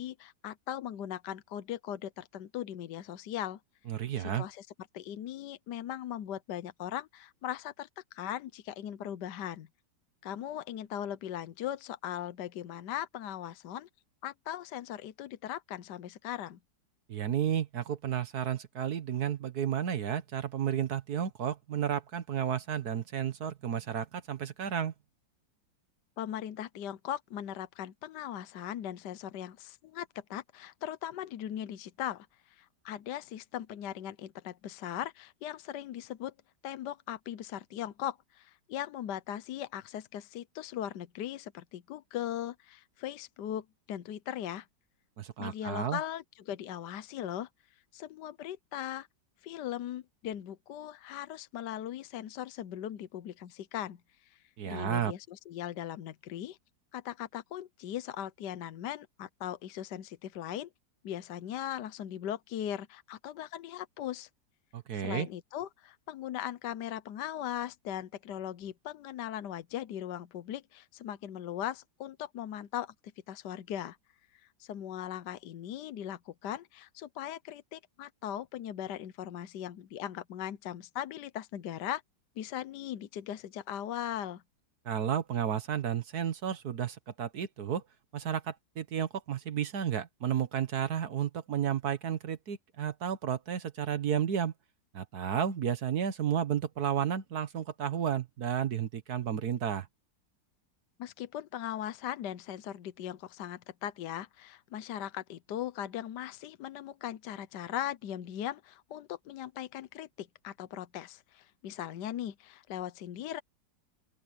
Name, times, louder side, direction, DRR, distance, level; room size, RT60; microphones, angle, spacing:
voice 1, 0.0-3.6 4.2-4.7 4.9-9.7 10.2-13.9 14.2-16.6 26.2-36.3 36.6-44.7 45.4-47.5 47.9-49.1 49.4-54.0 54.3-56.6 56.9-60.7 61.0-64.3 64.9-72.9 73.3-74.0 74.4-82.0 82.4-84.4 101.0-113.4, left 11 dB, 70° left, 1.3 m, -39 dB
voice 2, 3.9-4.5 17.1-24.9 45.2-46.0 54.6-55.1 64.7-65.3 84.9-87.8 88.1-94.5 94.9-99.9, right 9 dB, 60° right, 1.6 m, -32 dB
open air
omnidirectional pair, 2.0 m